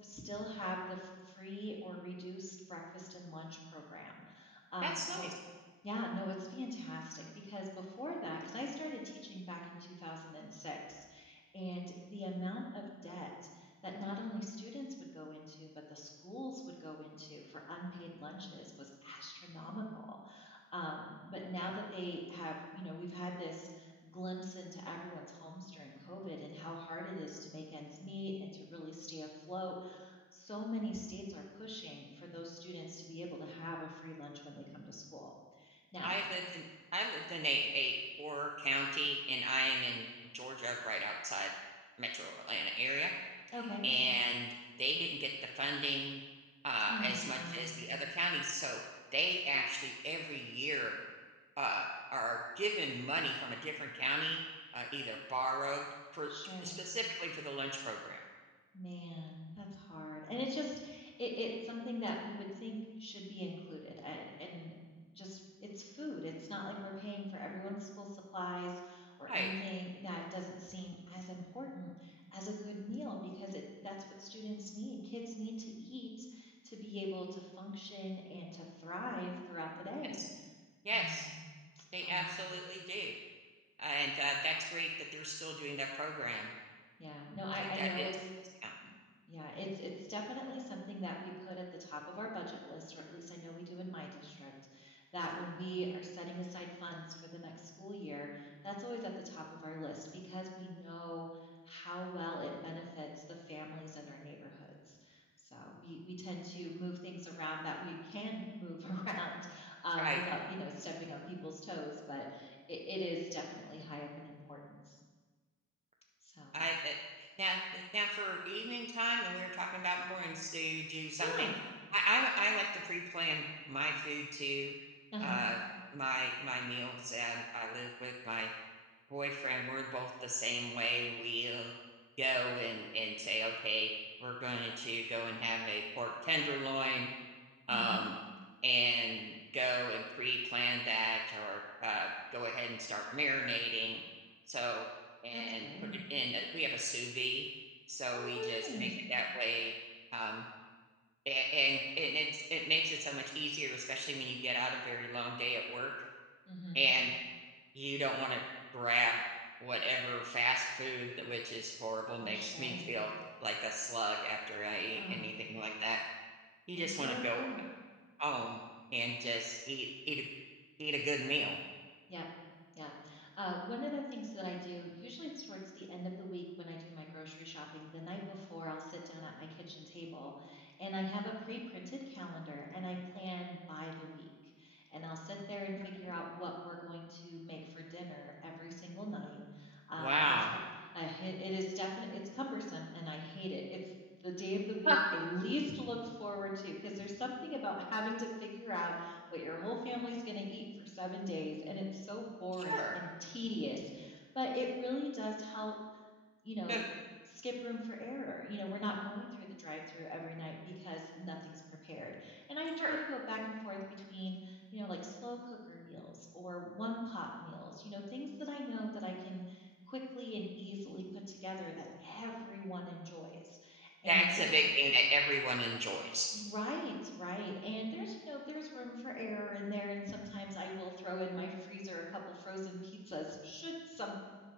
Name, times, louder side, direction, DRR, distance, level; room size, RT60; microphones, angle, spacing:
voice 1, 0.0-5.3 5.8-13.3 13.5-36.2 43.5-43.9 46.9-47.8 56.3-56.8 58.7-64.7 65.0-80.3 80.9-81.4 81.8-82.3 87.0-88.1 88.8-88.9 89.3-105.2 105.5-115.0 116.2-116.6 121.2-121.6 125.1-125.4 137.7-138.0 145.3-146.0 148.1-148.9 156.5-156.8 162.2-162.9 164.9-165.3 166.7-167.6 172.1-172.3 172.8-190.5 190.9-193.9 194.2-205.7 206.4-206.8 207.3-224.4 226.3-234.1, left 1 dB, 20° left, -2 dB, 2.5 m, -43 dB
voice 2, 4.8-5.3 21.6-21.7 36.0-36.6 36.9-40.0 40.3-41.5 42.0-43.1 43.8-44.5 44.8-45.3 45.6-46.2 46.6-48.8 49.1-50.9 51.6-54.4 54.7-56.3 56.6-58.2 69.3-69.5 80.2-80.3 80.8-81.3 81.9-83.2 83.8-86.5 87.6-88.0 88.6-88.7 110.0-110.2 116.5-117.0 117.4-121.5 121.9-124.7 125.2-125.6 125.9-128.5 129.1-131.7 132.2-133.9 134.2-137.1 137.7-138.1 138.6-144.0 144.5-144.8 145.2-145.7 145.9-147.4 147.9-149.7 150.1-150.4 151.3-155.9 156.7-157.1 157.7-158.4 158.7-159.2 159.6-163.1 163.4-166.0 166.7-167.5 168.2-168.6 168.9-170.2 170.8-171.6 190.0-190.5 194.9-195.0 202.7-202.9 206.7-206.8 212.8-213.0 224.1-226.3, equal, 20° right, 2 dB, 0.9 m, -36 dB
12.5 x 10.5 x 3.5 m, 1.4 s
cardioid pair, 80°, 30 cm